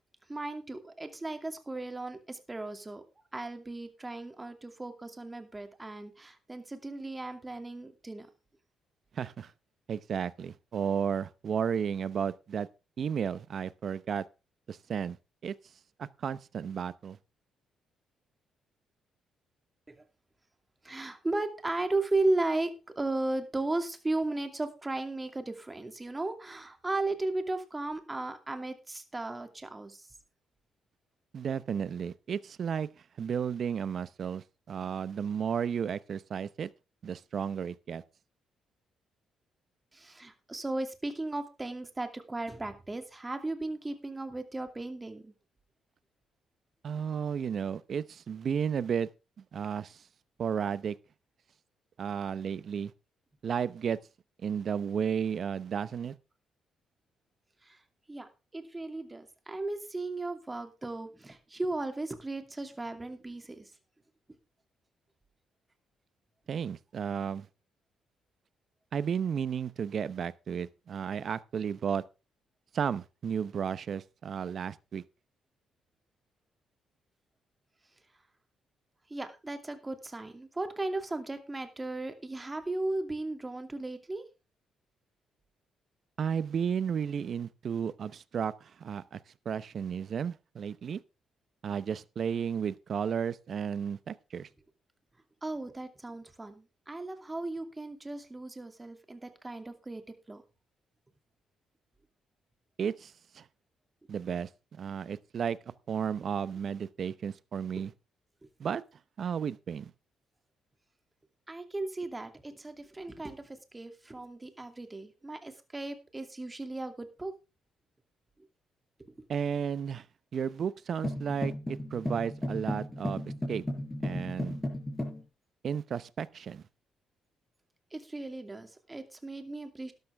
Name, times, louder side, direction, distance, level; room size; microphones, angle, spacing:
voice 1, 0.3-3.0 3.3-8.3 19.9-20.0 20.8-30.1 39.9-45.3 57.6-57.8 58.1-63.7 79.1-84.2 95.4-100.0 100.3-100.4 111.5-117.3 127.9-129.9, right 2 dB, 15° right, 2.5 m, -36 dB
voice 2, 9.1-9.5 9.9-12.7 13.0-14.2 14.7-15.2 15.4-15.6 16.0-17.2 31.3-32.9 33.2-36.7 37.0-38.0 46.8-49.1 49.4-50.0 50.4-51.0 52.0-52.9 53.4-54.0 54.4-56.1 66.5-67.5 68.9-72.0 72.7-75.0 86.2-89.2 89.4-91.0 91.6-94.5 102.8-103.4 104.1-105.6 105.9-107.9 108.6-108.8 109.2-109.9 119.3-120.0 120.3-123.6 124.0-124.6 125.6-126.6, right 7 dB, 55° right, 0.8 m, -33 dB
sound 1, 121.0-125.2, left 1 dB, 15° left, 5.9 m, -35 dB
12.5 x 12.5 x 3.5 m
cardioid pair, 90°, 0 cm